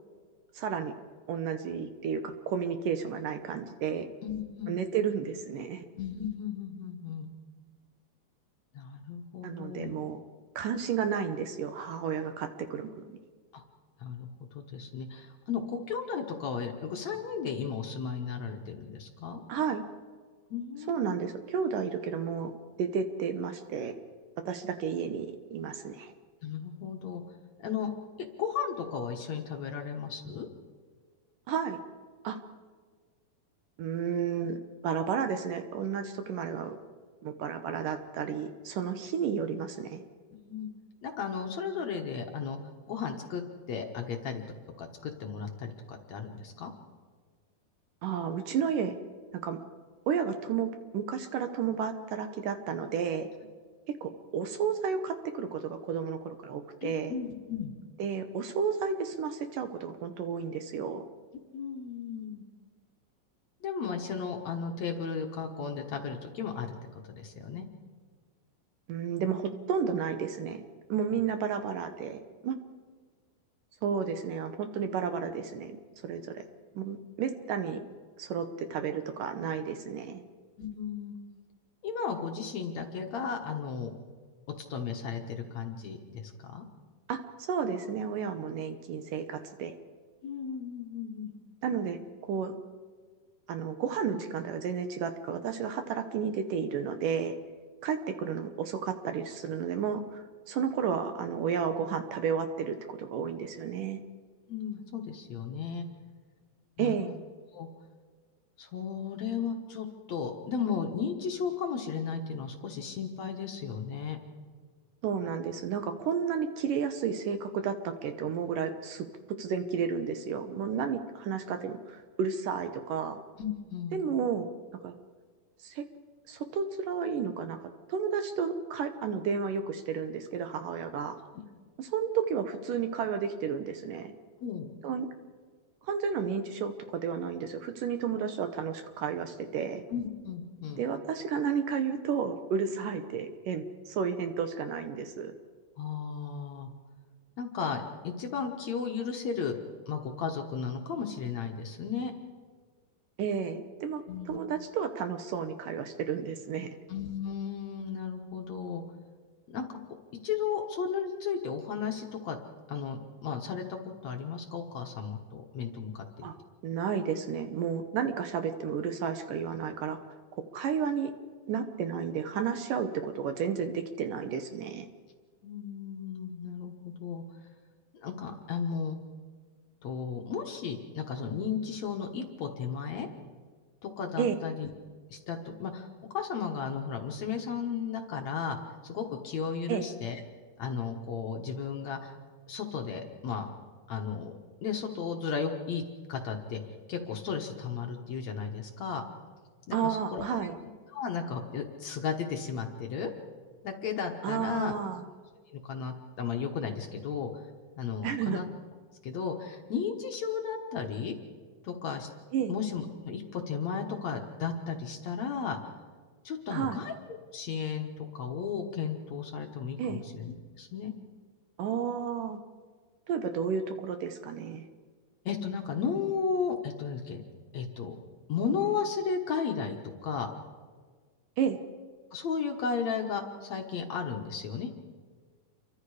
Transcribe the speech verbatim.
さらに同じっていうか、コミュニケーションがない感じで、うんうん。寝てるんですね。うん、ふんふんふんふんふん。なるほなので、ど。もう関心がないんですよ、母親が買ってくるものに。あ、なるほどですね。あの、ご兄弟とかは、え、ごさんにんで今お住まいになられてるんですか？はい。うーそうなんです。ん。兄弟いるけども、出てってまして、私だけ家にいますね。なるほど。あの、え、ご飯とかは一緒に食べられます？はい。あ、うーん、バラバラですね。同じ時もあれば、もうバラバラだったり、その日によりますね。うん、なんかあの、それぞれであの、ご飯作ってあげたりとか、作ってもらったりとかってあるんですか？ああ、うちの家、なんか、親が共昔から共働きだったので、結構お惣菜を買ってくることが子供の頃から多くうんて、うん。で、お惣菜で済ませちゃうことが本当多いんですよ。うーん。でも、ま、一緒のあの、テーブル囲んで食べる時もあるってことですよね？うん、でもほとんどないですね。もうみんなバラバラで、ま、そうですね、ほんとにバラバラですね、それぞれ。もう滅多に揃って食べるとかないですね。うーん。今はご自身だけがあの、お勤めされてる感じですか？あ、そうですね、親はもう年金生活で。うんうんうんうんうん。なので、こう、あの、ご飯の時間帯が全然違ってか、私が働きに出ているので、帰ってくるのも遅かったりするので、もう、その頃は、あの、親はご飯食べ終わってるってことが多いんですよね。うん、そうですよね。えなるえ。ほど。それはちょっと、でも認知症かもしれないっていうのは少し心配ですよね。そうなんです。なんかこんなにキレやすい性格だったっけって思うぐらい、す突然キレるんですよ。もう何話しかけてもうるさいとか。うんうでん。も、なんか、せ外面はいいのか、なんか友達とかいあの、電話よくしてるんですけど、母親が。はい。そん時は普通に会話できてるんですね。ほう。だから完全な認知症とかではないんですよ。普通に友達とは楽しく会話してて。うんうんうで、ん。私が何か言うと、うるさいって、へんそういう返答しかないんです。ああ、なんか一番気を許せる、ま、ご家族なのかもしれないですね。ええ、でもうん。友達とは楽しそうに会話してるんですね。うーん、なるほど。なんかこう、一度それについてお話とか、あの、まあ、されたことありますか？お母様と面と向かってみて。あ、ないですね。もう何か喋ってもうるさいしか言わないから、こう会話になってないんで、話し合うってことが全然できてないですね。うーん、なるほど。なんか、あの、と、もし、なんかその認知症の一歩手前とかだええ、ったりしたと、ま、お母様があの、ほら、娘さんだから、すごく気を許しええ、て、あの、こう、自分が外で、まあ、あの、ね、外面よいい方って結構ストレス溜まるって言うじゃないですか。だからそこああ、らはい。辺が、なんか、よ素が出てしまってるだけだったら、ああ。いいのかなって、あんまり良くないんですけど、あの、かなすけど、認知症だったりとかしええ、もしも一歩手前とかだったりしたら、ちょっとあの、外部のはい。支援とかを検討されてもいいええ。かもしれないですね。ああ、例えばどういうところですかね？えっと、なんか脳えっと、なんだっけ、えっと、物忘れ外来とか、ええ。そういう外来が最近あるんですよね。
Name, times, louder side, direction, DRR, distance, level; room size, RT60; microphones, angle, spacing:
voice 1, 0.5-0.9 1.3-4.1 4.7-5.8 9.4-10.2 10.6-13.2 19.5-19.8 20.9-22.5 22.8-23.9 24.4-26.1 31.5-31.8 32.2-32.4 33.8-34.6 34.8-36.8 37.2-40.0 48.0-48.9 49.4-49.6 50.1-53.3 54.0-57.1 58.0-61.0 68.9-70.6 70.9-72.6 73.8-75.8 76.0-76.4 76.7-77.8 78.2-80.2 87.1-89.8 91.6-92.5 93.5-97.4 97.8-104.0 106.8-107.1 115.0-119.1 119.4-123.2 123.9-124.5 124.8-124.9 125.6-125.8 126.3-131.2 131.8-134.1 134.8-135.1 135.9-139.8 140.8-145.3 153.2-156.7 166.2-166.4 166.6-170.0 170.3-171.1 171.5-174.9 184.2-184.3 189.7-189.9 199.7-200.5 204.2-205.0 208.0-208.4 212.3-212.5 216.5-216.8 219.8-220.0 221.6-222.4 223.1-224.6 231.4-231.6, right 7 dB, 70° right, 8 dB, 2.5 m, -32 dB
voice 2, 4.2-4.7 6.0-7.3 8.7-9.9 13.5-13.6 14.0-19.4 20.5-21.2 26.4-27.2 27.6-27.9 28.2-30.5 40.4-40.7 41.0-42.6 42.9-44.4 44.8-46.7 56.8-57.7 61.5-62.4 63.6-66.8 67.2-67.7 80.6-81.2 81.8-83.9 84.6-86.6 90.2-91.3 104.5-105.9 106.8-107.1 107.5-107.7 108.6-114.2 123.4-124.0 134.4-134.7 139.9-140.8 145.8-146.7 147.4-149.6 149.9-152.1 154.1-154.4 156.9-158.8 159.5-159.7 160.2-162.4 162.7-166.3 175.4-177.2 177.9-179.0 179.8-183.1 183.8-184.7 185.1-185.9 186.1-188.6 188.8-190.2 190.6-192.1 192.5-193.5 193.9-194.3 194.6-195.8 196.1-196.6 196.9-199.0 199.7-200.2 200.9-203.1 203.6-204.7 205.5-207.3 207.8-208.5 209.0-211.2 211.6-212.1 212.5-215.6 216.2-216.9 217.3-220.9 225.3-227.2 227.5-228.0 228.3-230.3 232.1-234.7, left 6 dB, 60° left, 3 dB, 2.3 m, -34 dB
28.5 x 23.5 x 4.9 m, 1.6 s
omnidirectional pair, 4.2 m